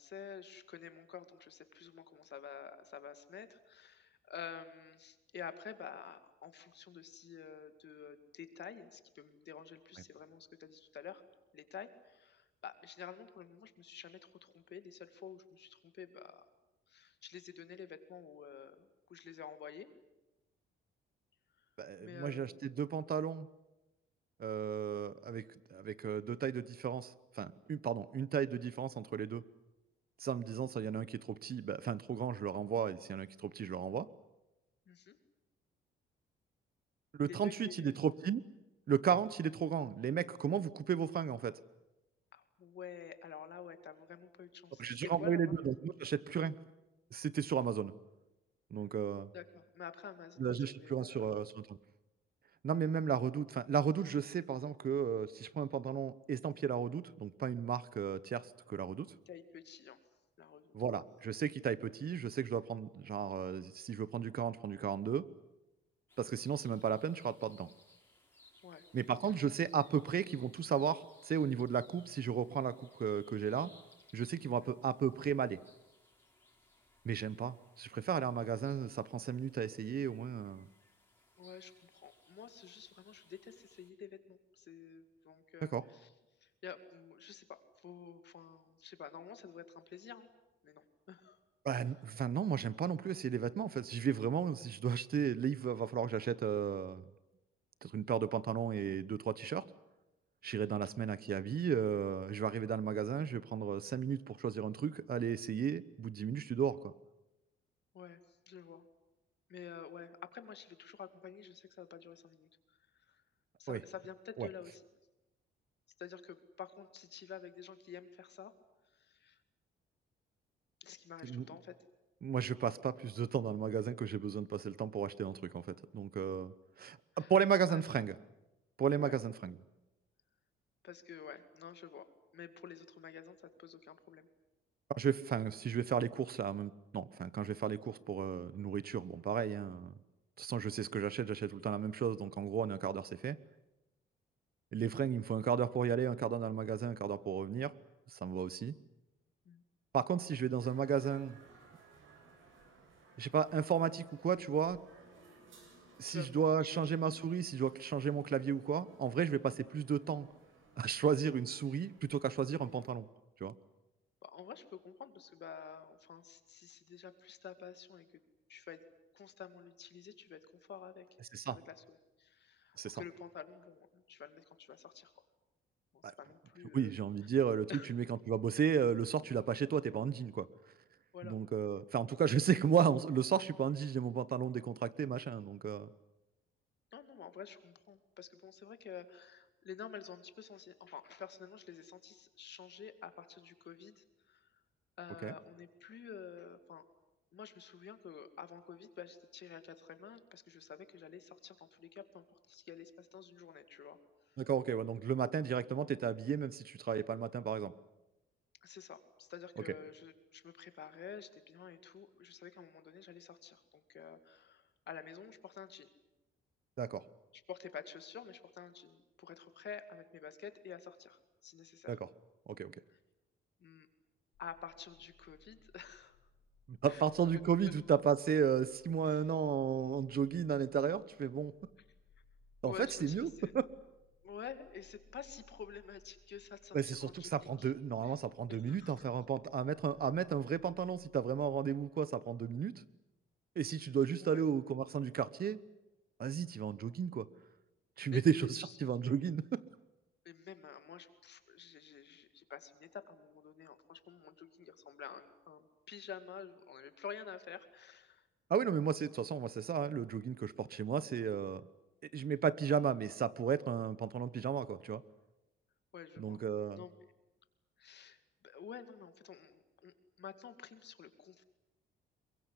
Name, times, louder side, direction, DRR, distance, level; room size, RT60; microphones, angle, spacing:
voice 1, 0.0-11.2 11.5-16.4 16.9-19.9 22.0-22.6 34.9-35.2 37.2-37.9 42.3-45.6 49.3-51.3 59.3-60.0 60.4-60.7 68.6-68.8 69.3-69.4 74.6-74.7 81.4-86.1 86.4-87.4 87.8-90.3 90.6-91.4 107.9-108.2 108.5-108.8 109.5-112.5 113.1-113.2 113.6-114.8 116.0-118.5 119.0-119.4 120.8-121.7 127.1-127.3 127.7-127.8 129.0-129.2 130.8-132.1 132.3-134.3 149.5-149.6 156.1-156.3 164.2-168.1 168.5-168.8 169.1-170.4 170.7-171.0 171.5-175.1 175.9-176.9 177.7-177.9 181.1-181.4 186.9-194.5 195.0-196.8 197.3-204.0 208.6-215.9 217.3-222.0 222.9-223.0 223.6-223.9 224.4-226.2 226.8-227.0 229.0-229.2 232.6-233.5 234.2-237.7 238.0-238.1 238.5-239.0 244.2-244.4 248.1-249.0 250.2-258.2 265.9-266.4 266.7-266.9 267.8-268.2 268.4-271.4, left 8 dB, 60° left, 11 dB, 2.3 m, -50 dB
voice 2, 21.8-23.5 24.4-25.4 25.7-29.4 30.2-34.1 37.1-38.4 38.9-41.6 44.8-46.6 47.1-47.9 48.7-49.3 50.4-51.8 52.6-59.1 60.7-65.3 66.2-67.7 68.9-73.7 74.1-75.6 77.0-80.7 85.7-85.8 91.6-97.0 97.8-99.6 100.4-106.9 113.7-113.8 114.4-114.5 121.2-121.4 122.2-128.1 128.8-129.5 134.9-139.9 140.4-143.4 144.7-147.7 148.1-148.7 149.9-151.4 153.2-154.8 156.0-160.3 160.8-163.1 163.4-163.5 171.3-171.6 172.8-173.0 176.0-176.1 176.7-180.5 181.2-185.9 195.2-195.3 204.4-207.7 216.8-217.0 221.9-222.0 222.6-222.7 226.7-231.5 232.6-233.7 236.7-242.8 243.6-245.6 246.2-247.3 248.0-249.6 258.5-261.6 262.1-265.0 266.2-266.8, right 8 dB, 50° right, 19 dB, 0.9 m, -34 dB
sound 1, 66.1-83.9, left 2 dB, 10° left, 5.1 m, -65 dB
sound 2, 150.6-162.9, right 2 dB, 80° right, 7.9 m, -61 dB
sound 3, 224.3-241.7, left 2 dB, 85° left, 5.3 m, -66 dB
23.0 x 22.0 x 9.9 m, 0.97 s
cardioid pair, 90°, 20 cm